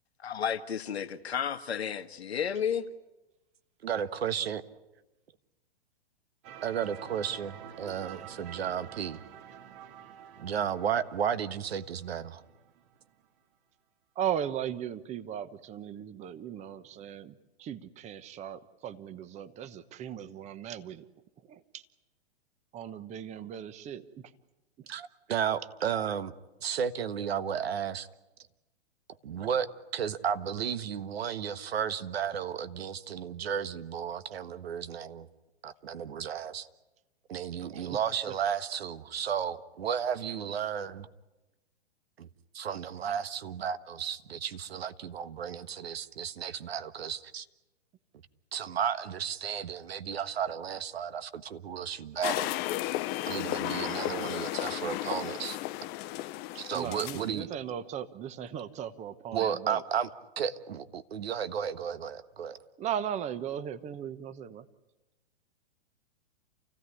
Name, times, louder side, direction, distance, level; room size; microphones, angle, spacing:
voice 1, 0.2-2.8, left 8 dB, 80° left, 1.7 m, -32 dB
voice 2, 3.8-4.6 6.6-9.2 10.4-12.4 24.9-26.3 26.6-28.1 29.2-35.3 35.6-36.7 37.3-41.1 42.2-42.3 42.5-47.4 48.5-52.5 53.3-55.6 56.6-57.5 59.3-60.1 60.4-62.6, right 8 dB, 75° right, 1.6 m, -33 dB
sound 1, 6.4-13.2, right 9 dB, 40° right, 2.1 m, -49 dB
voice 3, 14.2-21.0 21.5-21.8 22.7-24.0 37.7-37.9 56.7-59.8 62.8-64.6, right 9 dB, 20° right, 1.1 m, -37 dB
sound 2, 52.2-57.3, left 15 dB, 30° left, 0.9 m, -34 dB
29.0 x 16.5 x 9.9 m
hypercardioid pair, 125°, 31 cm